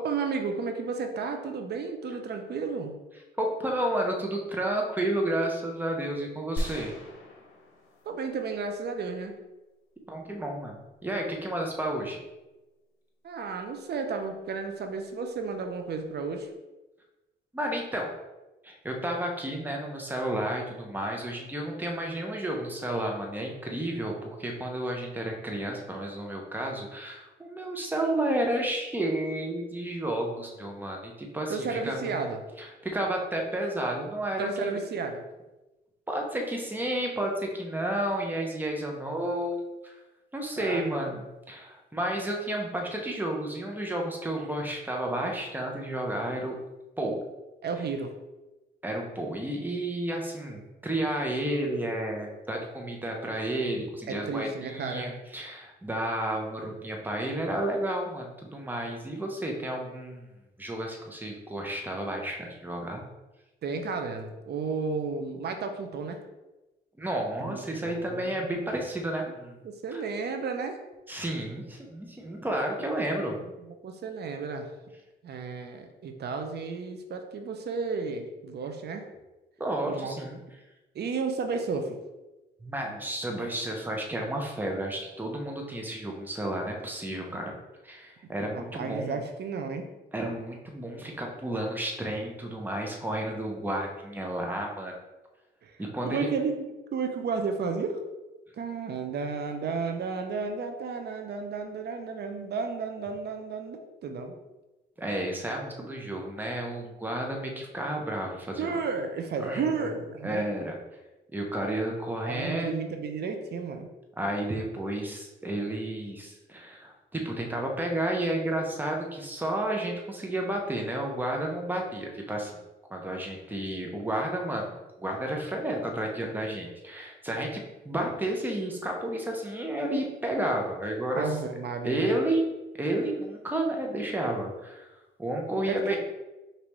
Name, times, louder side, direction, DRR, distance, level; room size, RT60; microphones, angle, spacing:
voice 1, 0.0-3.0 8.0-9.4 13.2-16.5 31.5-32.4 34.4-35.2 40.6-41.2 47.6-48.1 54.1-55.1 63.6-66.2 67.4-68.6 69.6-70.8 73.1-74.8 75.2-79.0 79.8-80.2 80.9-82.0 88.5-89.9 95.6-98.0 98.6-104.4 108.6-110.5 112.2-113.9 131.2-132.2 135.7-136.0, right 4 dB, 55° right, 5 dB, 0.7 m, -33 dB
voice 2, 3.4-6.9 10.1-12.2 17.5-18.1 18.6-32.1 32.6-34.8 36.1-39.9 40.3-46.6 47.0-47.2 48.8-60.3 60.6-63.0 67.0-69.6 69.9-70.0 71.1-73.4 79.6-80.4 82.6-87.5 87.8-89.2 90.1-94.9 95.8-96.3 105.0-108.8 109.4-109.9 110.2-110.8 111.3-112.8 114.2-122.5 122.9-131.3 131.8-132.5 132.7-134.9 135.2-136.0, right 1 dB, 10° right, 0 dB, 0.9 m, -31 dB
sound 1, 6.6-8.8, equal, 90° left, 0.8 m, -37 dB
5.3 x 2.7 x 3.1 m, 1.1 s
cardioid pair, 90°, 20 cm